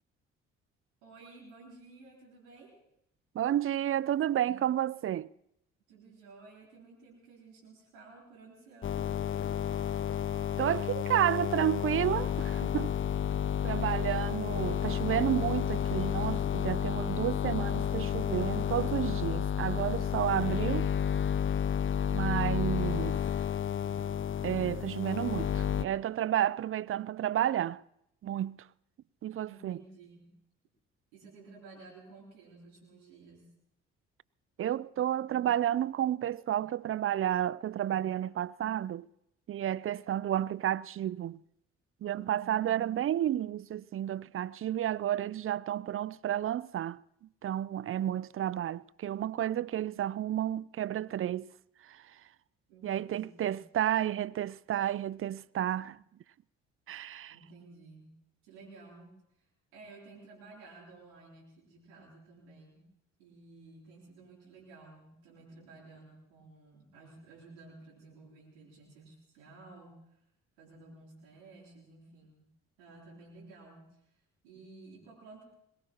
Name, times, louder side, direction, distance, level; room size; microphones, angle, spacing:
voice 1, 1.0-2.8 5.9-9.3 29.5-30.4 31.1-33.5 52.7-53.5 57.3-58.2 58.4-62.9 63.2-70.2 70.6-72.4 72.8-74.2 74.4-75.4, right 3 dB, 85° right, 3.4 m, -54 dB
voice 2, 3.3-5.3 10.6-12.9 13.6-20.9 22.1-23.2 24.4-27.8 28.2-28.7 29.2-29.8 34.6-39.1 39.5-41.4 42.0-47.0 47.4-51.5 51.8-52.0 52.8-56.0 56.9-57.3, right 11 dB, 40° right, 0.5 m, -31 dB
sound 1, 8.8-25.8, left 9 dB, 35° left, 0.6 m, -31 dB
21.5 x 19.0 x 3.0 m
hypercardioid pair, 55°, 34 cm